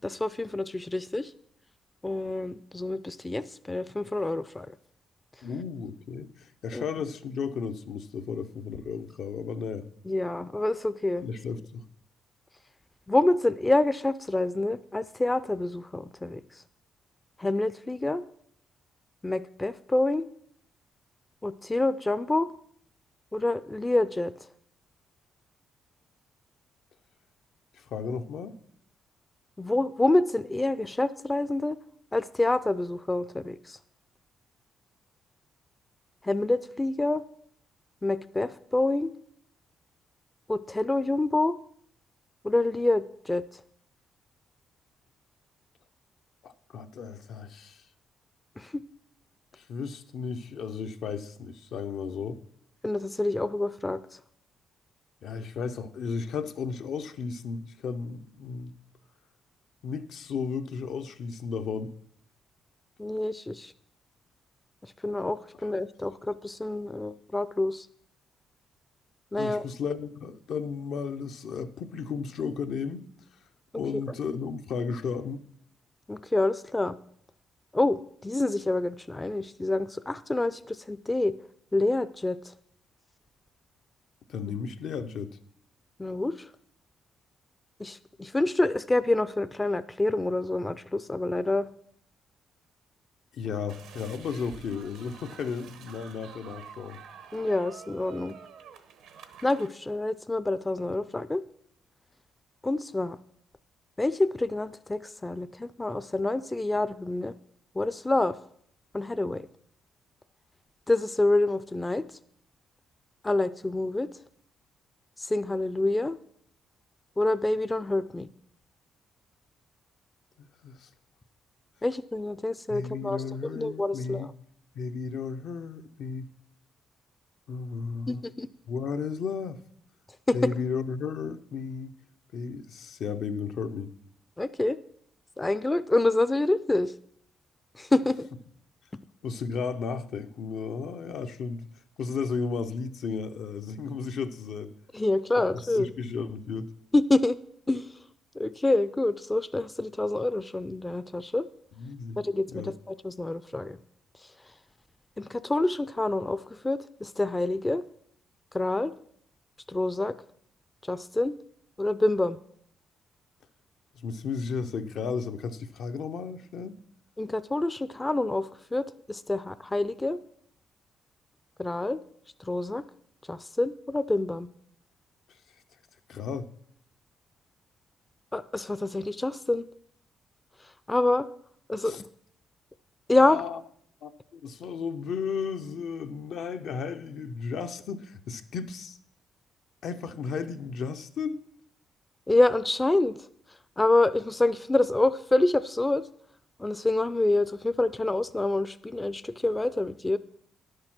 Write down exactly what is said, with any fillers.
Das war auf jeden Fall natürlich richtig. Und somit bist du jetzt bei der fünfhundert-Euro-Frage. Uh, okay. Ja, schade, dass ich einen Joker nutzen musste vor der fünfhundert-Euro-Frage, aber naja, Ja, aber ist okay. vielleicht läuft's noch. Womit sind eher Geschäftsreisende als Theaterbesucher unterwegs? Hamlet-Flieger, Macbeth-Boeing, Otelo Jumbo oder Learjet? Die Frage nochmal? Wo, womit sind eher Geschäftsreisende als Theaterbesucher unterwegs? Hamlet-Flieger, Macbeth-Boeing, Otelo Jumbo oder Learjet? Gott, Alter, ich, ich wüsste nicht, also ich weiß es nicht, sagen wir mal so. Ich bin da tatsächlich auch überfragt. Ja, ich weiß auch, also ich kann es auch nicht ausschließen. Ich kann nichts so wirklich ausschließen davon. Nee, ich, ich, ich bin da auch, ich bin da echt auch gerade ein bisschen äh, ratlos. Ich Naja, muss leider dann mal das äh, Publikumsjoker nehmen okay, und äh, eine Umfrage starten. okay, alles klar. Oh, die sind sich aber ganz schön einig. Die sagen zu achtundneunzig Prozent D, Learjet. Dann nehme ich Learjet. Na gut. Ich, ich wünschte, es gäbe hier noch so eine kleine Erklärung oder so im Anschluss, aber leider, Ja, ja, aber so okay. Also keine na- nachher nachschauen. ja, ist in Ordnung. Na gut, äh, jetzt sind wir bei der tausend-Euro-Frage. Und zwar, welche prägnante Textzeile kennt man aus der neunziger-Jahre-Hymne What is Love von Hathaway? This is the rhythm of the night. I like to move it. Sing Hallelujah. Oder Baby Don't Hurt Me. Welche prägnante Textzeile kennt Baby, man aus der don't Hymne hurt What is me. Love? Baby, don't hurt me. Uh, what is love? Baby, don't hurt me. Baby, ja, Baby, don't hurt me. Okay, ist eingeloggt und ist natürlich richtig. Musste gerade nachdenken. Ah, ja, stimmt. Ich musste deswegen mal das Lied singen, äh, singen, um sicher zu sein. Ja, klar, Das ist natürlich. richtig angeführt. Okay, gut. So schnell hast du die tausend Euro schon in deiner Tasche. Easy. Weiter geht's mit Ja. der zweitausend-Euro-Frage. Im katholischen Kanon aufgeführt ist der Heilige, Gral, Strohsack, Justin oder Bimbam. Ich bin mir ziemlich sicher, dass der Gral ist, aber kannst du die Frage nochmal stellen? Im katholischen Kanon aufgeführt ist der Ha- Heilige, Gral, Strohsack, Justin oder Bimbam. Der Gral. Ah, Es war tatsächlich Justin. Aber, also, ja, Ah, das war so böse. Nein, der heilige Justin. Es gibt einfach einen heiligen Justin? ja, anscheinend. Aber ich muss sagen, ich finde das auch völlig absurd. Und deswegen machen wir jetzt auf jeden Fall eine kleine Ausnahme und spielen ein Stück hier weiter mit dir.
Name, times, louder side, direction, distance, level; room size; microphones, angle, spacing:
voice 1, 0.0-1.3 2.0-4.7 6.7-6.8 10.1-11.2 13.1-16.6 17.4-18.2 19.2-20.3 21.4-22.5 23.3-24.3 29.6-31.8 32.1-33.8 36.2-37.2 38.0-39.1 40.5-41.6 42.4-43.4 48.6-48.7 52.8-54.0 63.0-63.7 64.8-67.9 69.3-69.6 73.7-74.0 76.1-77.0 77.7-81.4 81.7-82.5 86.0-86.5 87.8-91.7 97.3-98.3 99.4-101.4 102.6-103.2 104.0-107.3 107.8-108.4 108.9-109.5 110.9-112.1 113.2-114.1 115.2-116.2 117.2-118.3 121.8-124.3 128.1-128.5 130.3-130.4 134.4-134.8 135.4-136.9 137.8-138.3 144.9-145.9 146.9-147.4 147.7-147.9 148.4-151.5 152.2-153.8 155.2-157.8 158.5-158.9 159.7-160.2 160.9-161.3 161.8-162.4 167.2-170.2 171.6-172.0 172.4-172.8 173.3-174.5 178.3-179.7 180.9-181.3 181.7-182.0 183.1-183.4 192.3-193.3 193.8-196.1 196.6-200.2, left 2 dB, 15° left, 0.4 m, -27 dB
voice 2, 5.4-9.9 11.2-11.8 27.7-28.5 46.4-47.8 49.5-52.4 55.2-58.8 59.8-61.9 69.3-73.1 73.7-75.4 84.3-85.4 93.3-97.0 120.4-120.9 122.7-124.3 124.7-126.3 127.5-128.2 128.7-129.6 130.3-131.9 132.3-133.9 139.2-141.7 142.0-144.7 145.3-145.4 145.7-146.7 151.8-152.2 152.5-152.7 163.9-166.8 176.1-176.5 181.8-182.0 183.2-183.6 184.0-189.0 189.8-191.4, left 5 dB, 70° left, 0.6 m, -34 dB
sound 1, 93.7-99.7, right 7 dB, 85° right, 0.9 m, -48 dB
10.5 x 6.6 x 5.9 m
cardioid pair, 90°, 0 cm